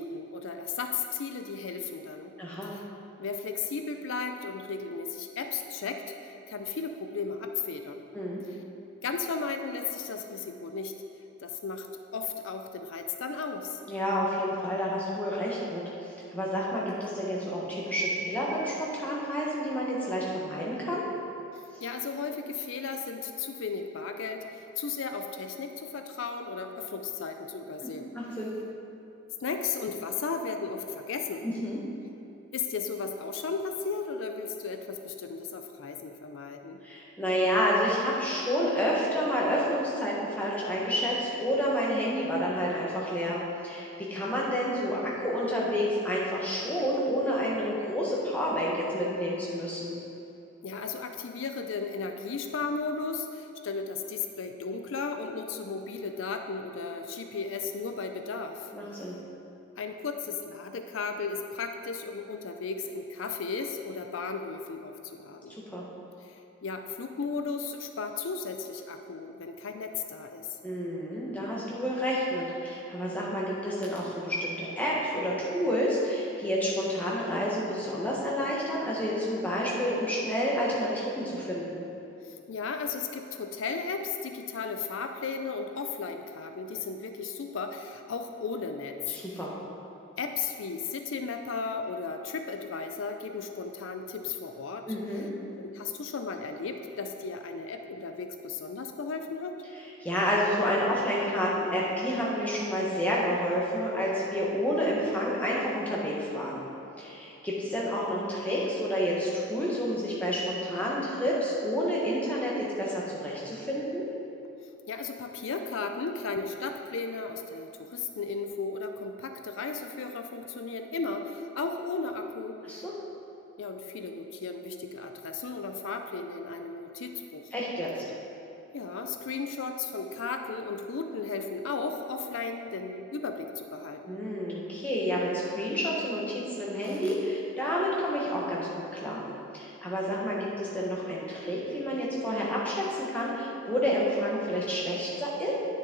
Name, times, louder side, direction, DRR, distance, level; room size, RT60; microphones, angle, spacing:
voice 1, 0.0-2.3 2.6-2.8 3.2-8.1 8.5-8.6 9.0-10.9 11.4-11.9 12.1-13.8 21.8-28.1 29.4-31.4 32.5-36.8 50.6-58.7 59.8-65.5 66.2-70.6 82.2-89.0 89.3-89.4 90.2-95.3 95.6-99.5 114.9-122.8 123.6-127.5 128.7-134.2, left 4 dB, 80° left, 6 dB, 0.5 m, -35 dB
voice 2, 2.4-2.7 8.1-8.4 13.9-15.8 16.3-21.1 21.7-21.8 28.1-28.5 31.4-31.8 36.8-49.9 58.7-59.1 65.7-65.8 70.6-81.8 89.1-89.5 94.9-95.3 100.0-106.6 107.0-114.1 122.7-122.9 127.5-128.0 134.0-139.2 139.5-145.5, equal, 10° left, -5 dB, 1.2 m, -29 dB
9.9 x 6.4 x 3.8 m, 2.8 s
head